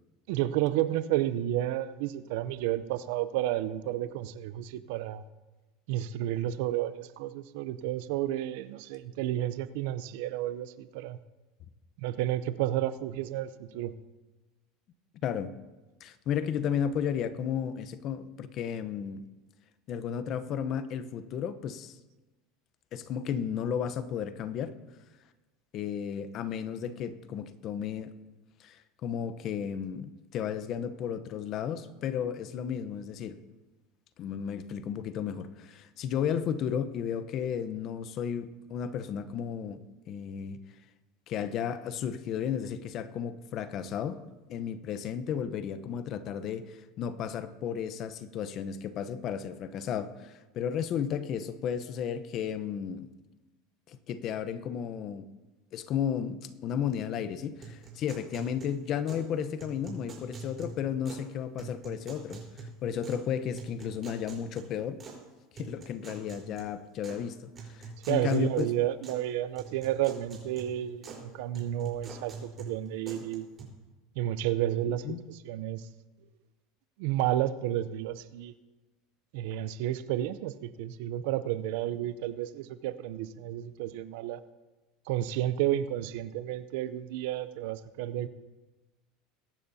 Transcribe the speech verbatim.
Yo creo que preferiría visitar a mi yo del pasado para darle un par de consejos y para instruirlo sobre varias cosas, sobre todo sobre, no sé, inteligencia financiera o algo así, para no tener que pasar a fugias en el futuro. Claro. Mira que yo también apoyaría como ese, co- porque mm, de alguna otra forma el futuro, pues es como que no lo vas a poder cambiar, eh, a menos de que como que tome, como que mm, te vayas guiando por otros lados, pero es lo mismo, es decir, me, me explico un poquito mejor. Si yo voy al futuro y veo que no soy una persona como eh, que haya surgido bien, es decir, que sea como fracasado, en mi presente volvería como a tratar de no pasar por esas situaciones que pase para ser fracasado. Pero resulta que eso puede suceder que, mm, que, que te abren como, es como una moneda al aire, ¿sí? Sí, efectivamente, ya no voy por este camino, voy por este otro, pero no sé qué va a pasar por ese otro. Por ese otro puede que es que incluso me haya mucho peor que lo que en realidad ya, ya había visto. Sí, a En veces cambio, la pues vida, la vida no tiene realmente un camino exacto por donde ir y, y muchas veces las situaciones malas, por decirlo así, eh, han sido experiencias que te sirven para aprender algo y tal vez eso que aprendiste en esa situación mala, consciente o inconscientemente, algún día te va a sacar de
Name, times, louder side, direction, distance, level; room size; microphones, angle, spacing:
voice 1, 0.3-5.2 5.9-11.2 12.0-13.9 68.1-73.5 74.2-75.8 77.0-78.5 79.3-84.4 85.1-88.3, right 13 dB, 70° right, 0.6 m, -31 dB
voice 2, 16.0-19.2 19.9-22.0 22.9-24.8 25.7-28.1 28.6-33.4 34.2-39.8 40.1-40.6 41.3-44.2 44.5-53.1 53.9-55.3 55.7-65.0 65.5-68.7 74.9-75.2, left 8 dB, 50° left, 0.9 m, -33 dB
sound 1, 57.6-59.3 59.6-61.3 61.6-63.3 63.5-65.2 65.6-67.2 67.6-69.2 69.6-71.2 71.5-73.6, right 3 dB, 30° right, 4.3 m, -46 dB
21.5 x 10.5 x 2.8 m
supercardioid pair, 105°, 0 cm